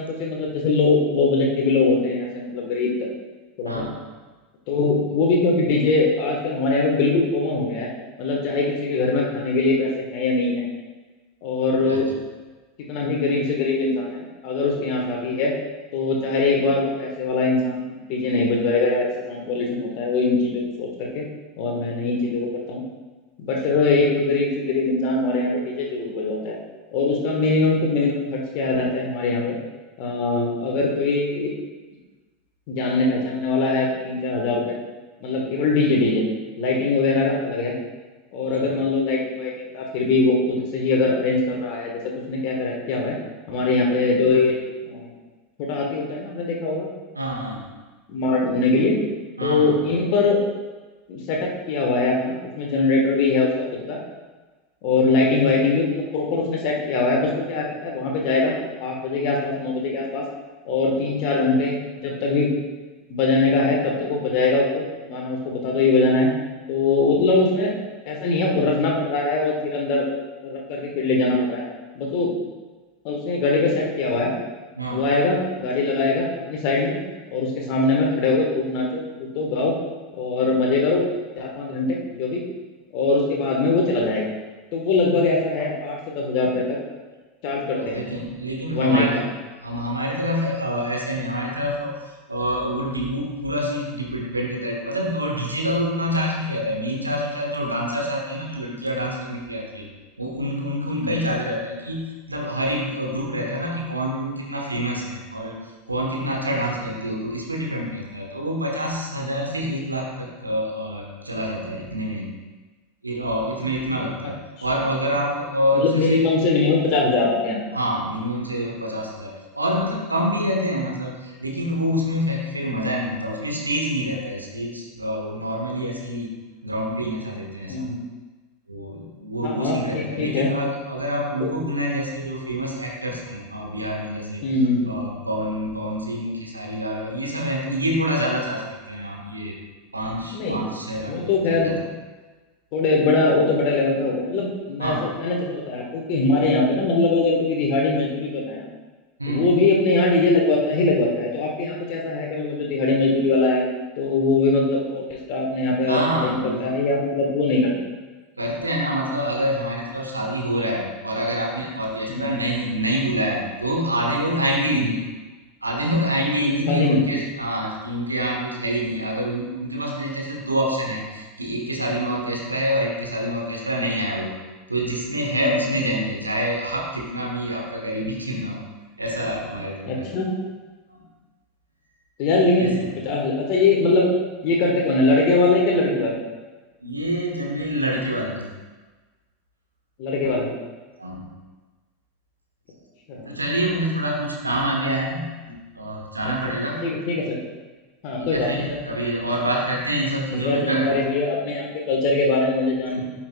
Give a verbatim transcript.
से मतलब जैसे लो वो बजट के भी लोग होते हैं, ऐसे मतलब गरीब तक थोड़ा हाँ। सा, तो वो भी क्योंकि डीजे आजकल हमारे यहाँ पे बिल्कुल कॉमन हो गया है। मतलब चाहे किसी के घर में खाने के लिए पैसे हैं या नहीं है, और हम्म। कितना ही गरीब से गरीब इंसान है, अगर उसके यहाँ शादी है तो चाहे एक बार को पैसे वाला इंसान डीजे नहीं बजवाएगा, यार इससे साउंड पॉल्यूशन होता है, वो इन चीज़ों को सोच करके, और मैं नहीं इन चीज़ों को करता हूँ। बट एक गरीब से गरीब इंसान हमारे यहाँ पे डीजे जरूर बजवाता है। और उसका मिनिमम टू मिनिमम खर्च क्या रहता है हमारे यहाँ पे, अ, अगर कोई जानने पहचानने वाला है तो तीन चार हजार रुपये, मतलब केवल डीजे डीजे लाइटिंग वगैरह का अलग है। और अगर मान लो लाइटिंग वाइटिंग का फिर भी वो खुद से ही अगर अरेंज कर रहा है, जैसे कुछ ने क्या करा किया हुआ है हमारे यहाँ पे, जो ये अ, छोटा हाथी होता है ना, आपने देखा होगा हाँ हाँ मार ढोने के लिए, हाँ तो हाँ। इन पर सेटअप किया हुआ है अपना, उसमें जनरेटर भी है उसका खुद का, और लाइटिंग वाइटिंग भी मतलब प्रॉपर उसने सेट किया हुआ है। बस वो क्या करता है, वहां पे जाएगा आठ बजे के आसपास, नौ बजे के आसपास, और तीन चार घंटे जब तक भी बजाने का है तब तक वो बजाएगा उसको, मानो उसको बता दो ये बजाना है, तो मतलब उसमें ऐसा नहीं है रखना पड़ रहा है और फिर अंदर रख करके फिर ले जाना पड़ रहा है। बस वो उसने गाड़ी पे सेट किया हुआ है, वो हाँ आएगा गाड़ी लगाएगा अपनी साइड में, और उसके सामने में खड़े होकर खूब नाचो कूदो गाओ और मजे करो चार पाँच घंटे जो भी, और उसके बाद में वो चला जाएगा। तो वो लगभग ऐसा है आठ से दस हजार रुपये तक चार्ज करते हैं लेकिन लेकिन वन नाइट हमारे का। हम हमारे तरफ अ, ऐसा नहीं, हमारे तरफ अ, वो डी- पू- पूरा सीन डिपेंड करता है, मतलब और डीजे का उतना चार्ज नहीं रहता है, मेन चार्ज होता है जो डांसर्स आते हैं ना, जो लड़कियां डांस करने के लिए आती है, वो उनका उनका उनका ही चार्ज रहता है कि मतलब हर एक ग्रुप रहता है ना कि कौन कितना फेमस है और कौन कितना अच्छा डांस करते हो, तो इस पे डिपेंड करता है, तो वो पचास हजार से एक लाख तक अ, अ, चला जाता है इतने में, इ- अ, इतने इतना लगता है। और अच्छा, अगर आप अ, मतलब जैसे मिनिमम से मिनिमम पचास हजार आपके यहाँ। हाँ मिनिमम से पचास हजार, और मतलब कम भी रहते हैं मतलब, लेकिन वो उसमें फिर फिर मजा नहीं आता, उसमें स्टेज नहीं रहता है, स्टेज वो नॉर्मली ऐसे ही ग्राउंड पे ही ऐसा देते हैं सब, हम्म। तो वो हाँ वो हाँ, सीन रहता ठीक है। ठीक है। लेकिन अग, अगर आप तो उनको बुलाएं जैसे जो फेमस एक्टर्स हैं अ, बिहार में, जैसे अ, हम्म हम्म पवन पवन सिंह, खेसारी लाल, ये सब हैं, तो ये थोड़ा ज्यादा चार्ज करते हैं, ये पाँच नहीं, पाँच छह लाख वो तो तक खैर चले जाते हैं। थोड़े बड़ा, वो तो बड़े लेवल का होगा। मतलब मैं हाँ। मैंने जैसे बताया आपको कि हमारे यहाँ पे ना, मतलब अगर कोई दिहाड़ी मजदूरी कर रहा है ना, तो हम्म। वो भी अपने यहाँ डीजे लगवाता ही लगवाता है। तो आपके यहाँ कुछ ऐसा है कि मतलब जो दिहाड़ी मजदूरी वाला है, तो वो भी मतलब ऑर्केस्ट्रा अपने यहाँ पे हाँ अरेंज करता मतलब है, या मतलब वो नहीं करता? करते हैं ना, मतलब अगर हमारी तरफ शादी हो रहा है और अगर आपने ऑर्केस्ट्रा हम्म। नहीं नहीं बुलाया तो आधे लोग आएंगे ही नहीं, आधे लोग आएंगे ही नहीं कि शादी में? उनके, हाँ कि उनके यहाँ कुछ है ही नहीं, अगर उन, उनके पास जैसे जैसे दो ऑप्शन है कि एक के शादी में ऑर्केस्ट्रा है और एक के शादी में ऑर्केस्ट्रा नहीं आया हुआ है, तो जिसमें है उसमें जाएंगे, चाहे आप कितना अमीर, आपका गरीबी क्यों ना हो, ऐसा हमारे तरफ है। अच्छा, तो यार लेकिन ऐसे पचास, अच्छा ये मतलब ये करते कौन है, लड़के वाले के लड़की वाले? ये जनरली लड़के वाले करते हैं। लड़के वाले। हाँ। अच्छा। तो चलिए मुझे थोड़ा कुछ काम आ गया है, अ, जाना अच्छा अच्छा, पड़ेगा। ठीक है ठीक है सर। हाँ, ठीक कोई है, बात नहीं फिर सर। कभी और बात करते हैं इन सब चीज़ों बढ़िया पे, अगर जानकारी दी है आपने, यहाँ के कल्चर के बारे में मुझे जान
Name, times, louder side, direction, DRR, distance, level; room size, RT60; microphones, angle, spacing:
voice 1, 0.0-2.9 3.6-3.8 4.7-7.9 8.2-10.7 11.4-12.1 12.9-15.5 15.9-21.3 21.6-22.8 23.4-26.6 26.9-29.6 30.0-31.5 32.7-34.8 35.2-36.2 36.6-37.7 38.3-42.0 42.3-43.2 43.5-44.6 44.8-45.1 45.6-46.9 48.1-49.0 49.4-50.4 51.1-54.0 54.8-60.2 60.6-62.5 63.1-66.3 66.7-67.7 68.1-70.1 70.4-71.6 71.9-72.3 73.0-74.3 74.9-77.0 77.3-79.7 80.2-81.0 81.3-82.4 82.9-84.3 84.7-86.8 87.4-88.0 88.7-89.1 101.0-101.1 115.7-117.6 127.7-128.0 129.4-130.5 131.4-131.5 134.4-134.9 140.3-140.6 141.1-141.7 142.7-148.7 149.3-153.6 154.0-157.7 162.1-162.3 164.6-164.9 166.7-167.0 175.3-175.5 179.9-180.3 182.2-182.7 183.0-184.1 184.4-186.2 190.0-190.5 193.1-193.3 196.8-197.4 198.0-198.8 200.3-203.0, left 3 dB, 50° left, 0 dB, 1.4 m, -22 dB
voice 2, 3.6-4.0 11.9-12.0 38.4-38.7 47.1-47.6 49.4-49.8 74.8-75.1 87.7-89.2 89.6-92.0 92.3-99.9 100.2-105.6 105.9-112.4 113.0-114.3 114.6-116.3 117.7-126.3 126.6-127.9 128.7-134.4 134.9-139.6 139.9-141.9 144.8-145.1 149.2-149.5 155.9-156.6 158.4-165.0 165.6-174.3 174.7-178.6 179.0-180.1 180.9-181.0 182.5-182.9 186.8-188.5 191.0-191.3 193.1-196.9 198.2-201.0, equal, 85° right, 0 dB, 1.1 m, -26 dB
9.2 x 5.8 x 2.3 m, 1.3 s
figure-of-eight pair, 80°, 0 cm